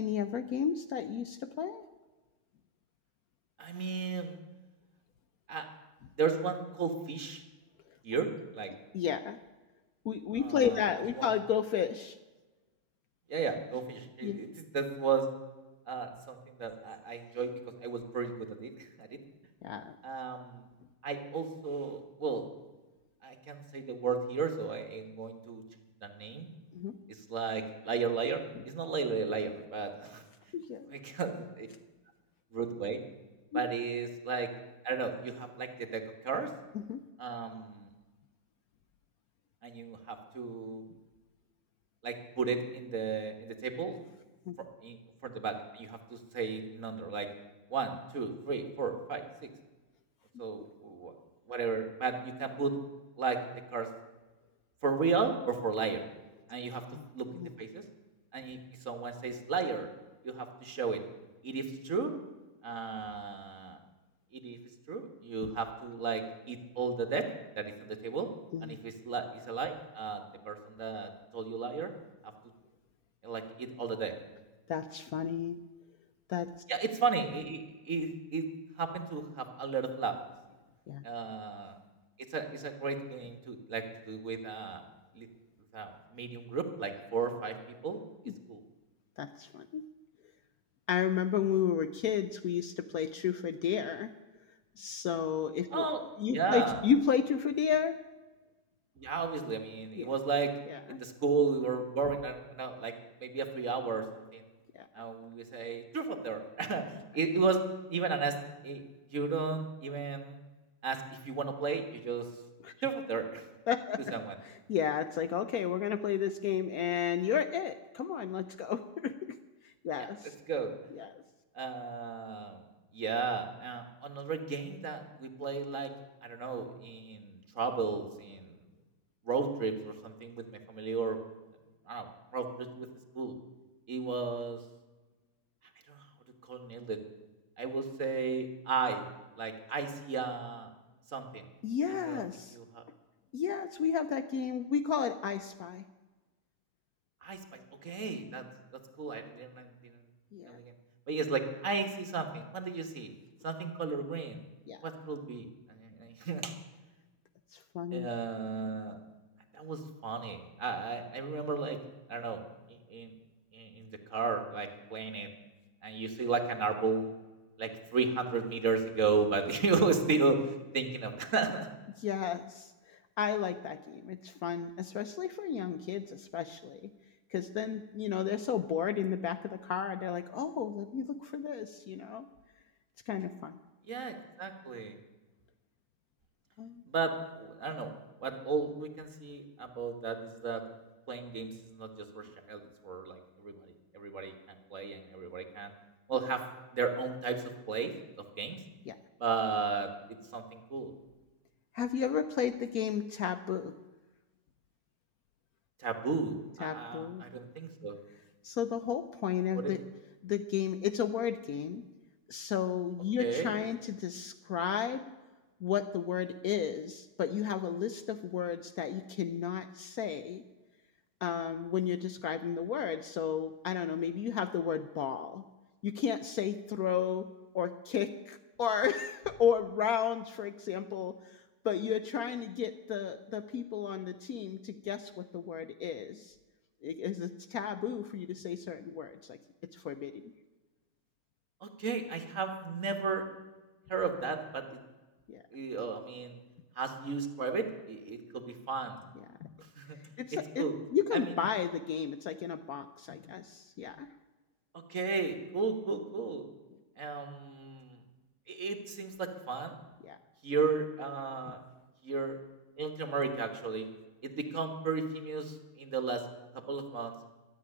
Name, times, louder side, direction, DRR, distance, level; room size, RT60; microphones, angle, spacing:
voice 1, 0.0-1.8 8.9-9.4 10.0-12.2 14.2-14.5 19.6-20.0 26.7-27.0 30.5-31.0 33.5-33.6 36.9-37.0 44.5-44.6 56.9-57.1 57.3-57.5 65.4-65.5 68.5-68.8 74.7-75.6 76.3-76.5 80.9-81.0 88.3-88.4 89.2-89.9 90.9-94.1 94.8-95.9 96.2-98.0 100.0-100.1 100.7-101.0 104.7-105.0 112.6-112.7 113.7-114.2 114.4-119.4 119.6-120.3 120.9-121.2 141.6-142.6 143.3-145.8 150.3-150.6 154.7-154.9 157.5-158.1 172.0-176.9 177.3-182.3 183.1-183.6 186.6-186.8 198.9-199.0 201.7-203.8 206.6-207.2 208.4-209.8 210.2-211.8 212.3-215.0 215.6-220.4 221.2-225.4 225.8-227.3 227.5-236.3 236.8-239.4 239.7-240.3 245.3-245.4 249.4-249.5 250.2-254.1 260.0-260.2 261.5-261.6, left 8 dB, 80° left, 11 dB, 0.8 m, -33 dB
voice 2, 3.6-4.4 5.5-5.7 6.2-7.4 8.0-8.7 10.4-10.8 11.2-11.3 13.3-14.5 14.7-15.2 15.9-19.2 20.0-20.7 21.0-22.5 23.2-25.6 26.0-26.5 27.3-30.2 30.9-31.7 32.5-33.0 33.5-34.5 34.8-36.5 37.2-37.9 39.6-40.9 42.0-44.0 44.8-45.0 45.2-47.3 47.7-49.5 50.4-51.1 51.5-52.7 53.2-53.4 53.7-53.9 54.8-56.1 56.5-56.8 57.1-57.8 58.3-58.6 58.8-59.9 60.2-61.0 61.4-62.1 62.6-63.8 64.3-64.6 64.9-66.2 66.5-67.2 67.6-68.3 68.6-71.9 73.2-74.1 76.7-78.5 78.8-80.2 81.0-81.8 82.3-84.8 85.1-85.3 85.7-87.5 87.8-88.0 88.5-88.6 95.7-96.0 96.3-96.8 99.0-100.5 100.9-102.9 103.2-104.4 104.9-108.3 108.6-108.8 109.1-110.4 110.8-112.3 112.8-113.4 114.1-114.3 120.0-120.1 120.5-120.7 121.5-122.7 122.9-125.9 126.2-128.5 129.2-131.2 131.9-132.9 133.1-133.3 133.9-134.6 135.9-136.0 136.4-137.0 137.6-139.1 139.4-140.7 141.1-141.4 142.0-142.2 142.5-142.8 147.2-148.4 149.0-150.0 150.5-150.7 151.1-153.1 153.4-154.4 154.8-156.5 157.9-159.0 159.5-161.8 162.1-162.4 162.7-163.1 163.5-165.3 165.8-167.1 167.6-171.7 183.9-185.0 186.9-187.9 188.2-190.6 191.1-195.7 196.1-196.4 196.7-197.9 198.4-198.6 199.2-199.9 200.3-200.9 205.8-207.9 209.5-209.7 213.2-213.5 241.6-243.3 243.9-244.8 245.5-246.4 246.8-249.0 249.8-250.0 250.6-250.7 251.1-251.3 254.9-256.4 257.0-258.0 258.5-259.7 260.4-261.6 262.0-262.4 262.8-263.9 264.2-267.1, right 5 dB, 40° right, 5 dB, 1.6 m, -34 dB
13.0 x 7.7 x 9.8 m, 1.2 s
omnidirectional pair, 2.2 m